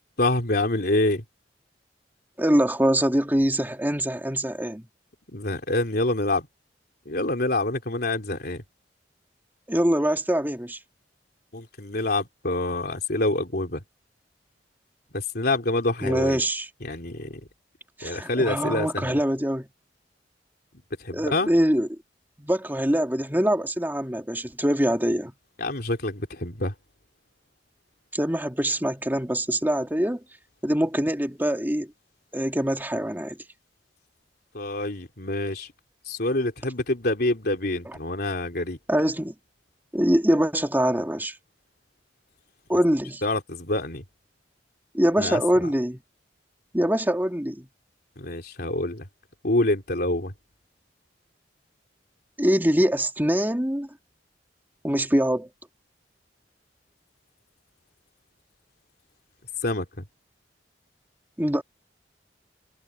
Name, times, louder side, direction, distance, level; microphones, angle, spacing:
voice 1, 0.2-1.2 5.3-6.5 7.1-8.6 11.5-13.8 15.1-16.4 16.8-17.4 18.0-19.2 21.0-21.5 25.6-26.7 34.5-35.7 36.1-38.8 43.2-44.0 45.2-45.4 48.2-49.0 49.4-50.3 59.6-60.0, left 2 dB, 60° left, 3.6 m, -26 dB
voice 2, 2.4-4.8 9.7-10.8 16.0-16.7 18.0-19.7 21.1-21.9 22.4-25.3 28.1-30.2 30.6-31.9 32.3-33.4 37.9-38.0 38.9-39.3 39.9-41.4 42.7-43.2 44.9-46.0 46.7-47.7 52.4-53.9 54.8-55.5 61.4-61.6, equal, 10° right, 2.4 m, -24 dB
head